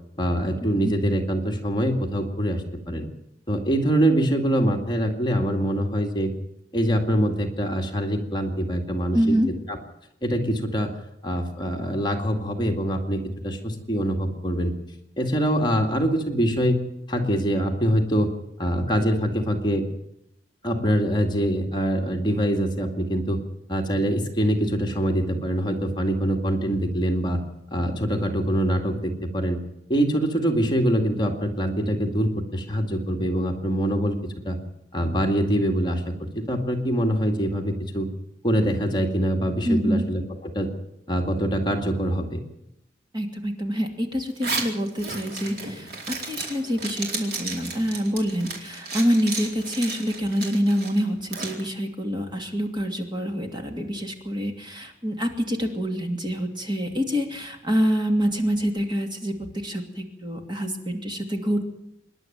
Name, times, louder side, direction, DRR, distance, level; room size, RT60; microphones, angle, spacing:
voice 1, 0.2-3.1 3.5-6.3 6.7-9.4 9.7-9.8 10.2-10.9 11.2-14.7 15.2-16.8 17.1-18.3 18.6-19.8 20.6-23.4 23.7-27.4 27.7-29.6 29.9-34.2 34.4-34.6 34.9-38.1 38.4-40.7 41.1-42.4, equal, 25° left, 3 dB, 2.2 m, -24 dB
voice 2, 9.1-9.5 39.6-40.0 43.1-61.6, equal, 25° right, 3 dB, 2.7 m, -26 dB
Zipper (clothing), 44.3-51.6, right 3 dB, 60° right, 4.3 m, -33 dB
26.0 x 11.0 x 9.2 m, 0.84 s
head